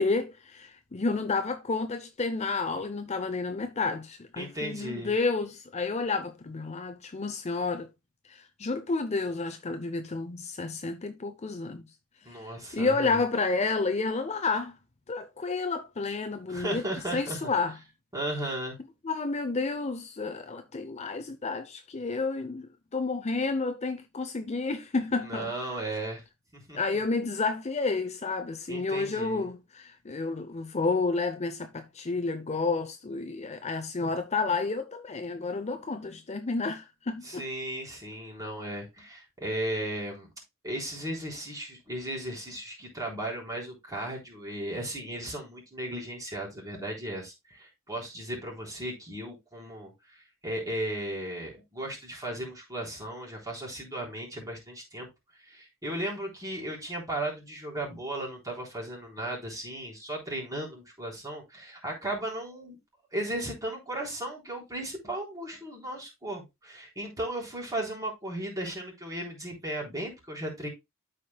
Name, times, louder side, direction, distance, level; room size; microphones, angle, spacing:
voice 1, 0.0-7.9 8.3-11.8 12.3-14.8 15.1-16.8 17.1-17.8 19.0-25.8 26.7-37.4, left 3 dB, 30° left, 0.6 m, -30 dB
voice 2, 4.4-5.1 12.2-13.2 16.5-17.5 18.1-18.8 25.2-26.2 26.5-27.0 28.7-29.5 37.2-40.3 40.6-55.1 55.4-62.8 63.1-70.7, right 1 dB, 15° right, 3.8 m, -36 dB
13.0 x 5.1 x 2.2 m
head